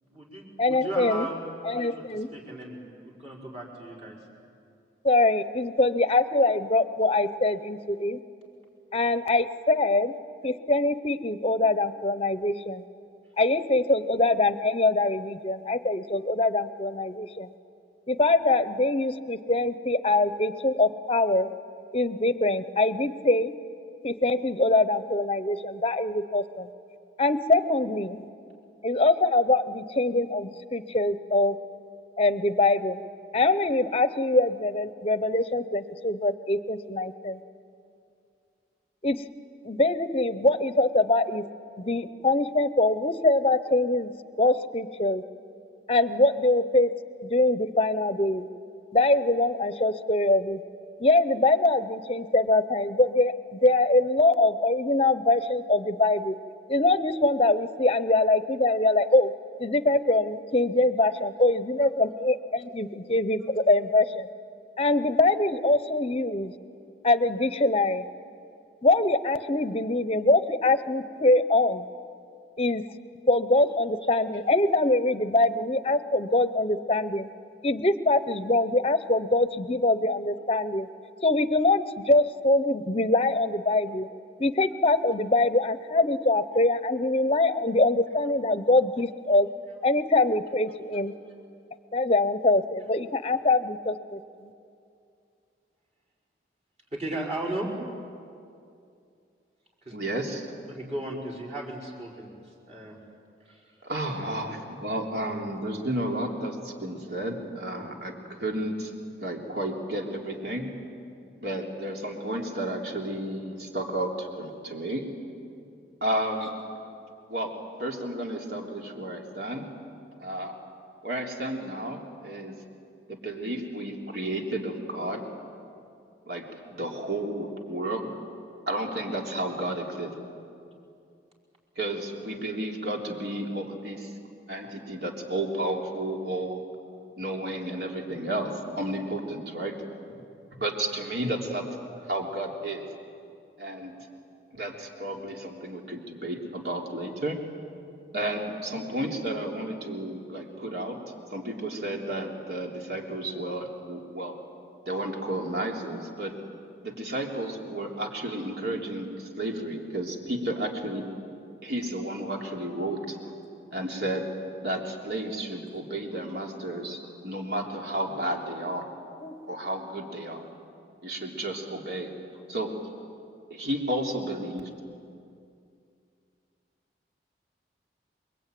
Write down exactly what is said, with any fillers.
would you Anything, allow each one to anything. speak and then we're gonna go back to you guys? Sorry, it's because you actually like brought what I said into it. And I said Christianity is older than colonization. I didn't say it was older than any other religion. I said it was older than colonization. The fact that they use Christianity as a tool of power is different. I did say Christianity is older than colonization. That is the first one. And secondly, it's also about the changing of the scriptures of um, the Bible. I don't know if you've actually read Revelation twenty-two, verse eighteen to nineteen. It's basically what it talks about is the punishment for whosoever changes God's scriptures and what they will face during the final days. That is the long and short story of it. Yes, the Bible has been changed several times, but there, there are a lot of original versions of the Bible. It's not this one that we see and we are like reading and we are like, oh, it's different from King James version, or it's different from N G V version. And the Bible is also used as a dictionary. What we actually believe in, what we actually pray on, is for God's understanding. Anytime we read the Bible, we ask for God's understanding. If this part is wrong, we ask for God to give us the understanding. So we do not just solely rely on the Bible. We take part of the Bible and add it to our prayer, and we rely on the understanding that God gives to us anytime we pray to Him. That's what I want to say. But you can answer the first question. Okay, guys, I don't know. Yes. Okay, go on, because you haven't spoken. Um, oh, wow. Well, um, there's been a lot that's been said. Uh, I couldn't like quite get everything, but there are some points that actually stuck out from, to me. Um, well, first I'm going to establish where I stand. Uh, where I stand now is the belief we've created of God, like the whole world. I don't think that's how God exists. Because we believe God to be this entity that's all powerful, all knowing, and everything else, omnipotent, right? But to me, that's not how God is. And that's probably something we could debate about later. And some points that I wanted to like put out. Some people said that the disciples were, well, they weren't colonizers, but the disciples were actually encouraging slavery, because Peter actually, he's the one who actually wrote and said that slaves should obey their masters no matter how bad they are or how good they are. You should just obey. So he also believed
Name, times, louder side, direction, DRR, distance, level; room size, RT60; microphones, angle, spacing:
voice 1, 0.0-1.4 1.7-2.0 2.3-4.2 96.9-97.7 99.8-99.9 100.7-102.3 102.7-103.0 103.5-103.7 107.7-107.8 116.4-116.5, right 1 dB, 35° right, -3 dB, 5.5 m, -36 dB
voice 2, 0.6-1.3 1.6-2.3 5.0-8.2 8.9-10.1 10.4-12.8 13.4-17.5 18.1-21.5 21.9-23.5 24.0-26.7 27.2-28.2 28.8-31.6 32.2-33.0 33.3-37.4 39.0-39.2 39.6-41.4 41.8-44.1 44.4-45.2 45.9-46.9 47.2-48.5 48.9-50.6 51.0-56.4 56.7-59.3 59.6-64.3 64.8-66.5 67.0-68.1 68.8-71.9 72.6-72.8 73.3-77.3 77.6-80.9 81.2-84.1 84.4-89.5 89.8-91.1 91.9-94.5 169.2-169.3, left 2 dB, 35° left, 12 dB, 0.8 m, -23 dB
voice 3, 99.9-100.5 103.8-108.9 109.2-110.7 111.4-115.1 116.0-116.5 117.3-117.5 117.8-119.7 120.2-120.5 121.0-122.6 123.1-125.2 126.3-128.1 128.7-130.1 131.8-134.1 134.5-136.6 137.2-139.8 140.6-141.7 142.0-142.8 143.6-143.9 144.5-147.4 148.1-151.0 151.3-154.3 154.9-156.3 156.8-161.0 161.6-163.2 163.7-164.3 164.6-168.9 169.5-170.5 171.0-172.1 172.5-172.7 173.5-174.6, right 1 dB, 65° right, 0 dB, 3.6 m, -32 dB
28.0 x 23.0 x 9.2 m, 2.5 s
head